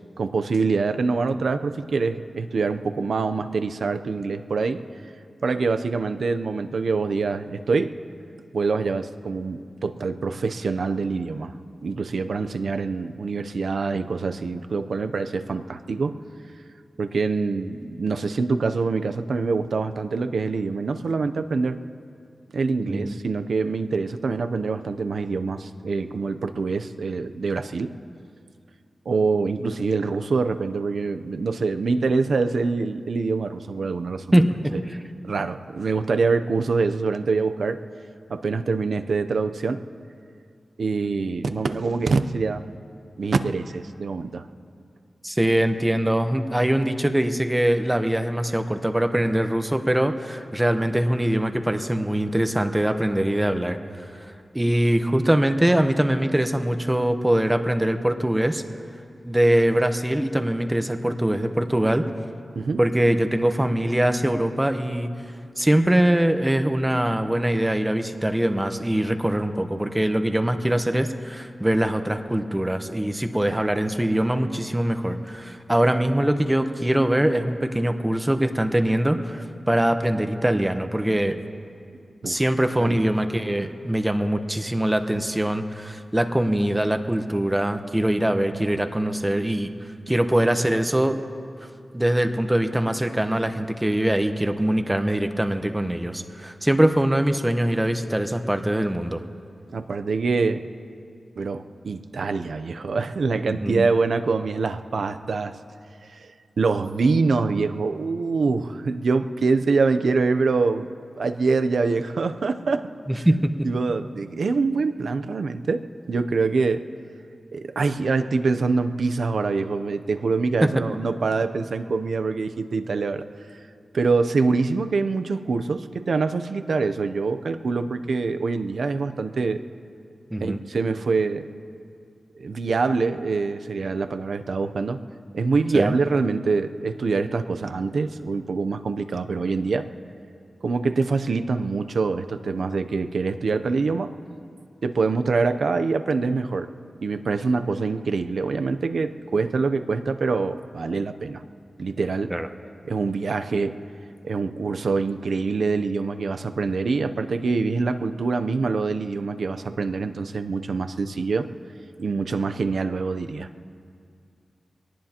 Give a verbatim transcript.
con posibilidad de renovar otra vez por si quieres estudiar un poco más o masterizar tu inglés por ahí, para que básicamente el momento que vos digas estoy, vuelvas ya como un total profesional del idioma, inclusive para enseñar en universidades y cosas así, lo cual me parece fantástico, porque en, no sé si en tu caso o en mi caso también me gusta bastante lo que es el idioma, y no solamente aprender el inglés, sino que me interesa también aprender bastante más idiomas, eh, como el portugués eh, de Brasil, o inclusive el ruso de repente, porque no sé, me interesa el, el, el idioma ruso por alguna razón, no sé, raro. Me gustaría ver cursos de eso, seguramente voy a buscar apenas termine este de traducción, y más o menos como que esos serían mis intereses de momento. Sí, entiendo. Hay un dicho que dice que la vida es demasiado corta para aprender ruso, pero realmente es un idioma que parece muy interesante de aprender y de hablar. Y justamente a mí también me interesa mucho poder aprender el portugués de Brasil, y también me interesa el portugués de Portugal, uh-huh. porque yo tengo familia hacia Europa y siempre es una buena idea ir a visitar y demás y recorrer un poco, porque lo que yo más quiero hacer es ver las otras culturas, y si puedes hablar en su idioma muchísimo mejor. Ahora mismo lo que yo quiero ver es un pequeño curso que están teniendo para aprender italiano, porque siempre fue un idioma que me llamó muchísimo la atención, la comida, la cultura. Quiero ir a ver, quiero ir a conocer, y quiero poder hacer eso desde el punto de vista más cercano a la gente que vive ahí. Quiero comunicarme directamente con ellos. Siempre fue uno de mis sueños ir a visitar esas partes del mundo. Aparte que, pero Italia, viejo, la cantidad de buena comida, las pastas, los vinos, viejo. Uh, yo pienso ya me quiero ir, pero ayer ya, viejo. Digo, es un buen plan realmente. Yo creo que Ay, estoy pensando en pizzas ahora, viejo. Te juro, mi cabeza no, no para de pensar en comida porque dijiste Italia ahora. Pero segurísimo que hay muchos cursos que te van a facilitar eso. Yo calculo porque hoy en día es bastante... Uh-huh. eh, se me fue viable, eh, sería la palabra que estaba buscando. Es muy viable, sí, realmente estudiar estas cosas antes, un poco más complicado, pero hoy en día como que te facilitan mucho estos temas de que querés estudiar tal idioma, te podemos traer acá y aprendes mejor. Y me parece una cosa increíble. Obviamente que cuesta lo que cuesta, pero vale la pena. Literal, claro. Es un viaje, es un curso increíble del idioma que vas a aprender. Y aparte que vivís en la cultura misma, lo del idioma que vas a aprender, entonces es mucho más sencillo y mucho más genial, luego diría.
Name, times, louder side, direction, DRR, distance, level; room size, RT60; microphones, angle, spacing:
voice 1, 0.2-4.8 5.4-7.9 8.5-11.5 11.8-16.2 17.0-21.8 22.5-27.9 29.1-34.5 35.2-37.8 38.3-39.8 40.8-42.6 43.2-44.5 62.6-62.8 82.2-82.4 82.8-83.2 99.7-100.6 101.4-105.6 106.1-106.3 106.6-110.9 111.2-113.3 113.6-115.8 116.1-116.8 117.5-123.3 123.9-129.6 130.4-131.5 132.4-135.0 135.3-139.9 140.6-144.1 144.8-146.7 147.0-151.4 151.8-152.3 152.8-153.8 154.2-161.5 162.0-163.5, right 4 dB, 80° right, 9 dB, 0.6 m, -25 dB
voice 2, 34.3-35.0 45.2-58.6 59.2-62.0 62.8-65.1 65.6-81.4 82.2-89.7 90.1-91.2 91.9-99.2 103.5-103.9 113.1-113.7 120.6-120.7 130.3-130.6 135.7-135.9 152.3-152.5, right 1 dB, 15° right, 7 dB, 0.9 m, -22 dB
23.5 x 18.5 x 2.9 m, 2.3 s
wide cardioid pair, 70°, 0 cm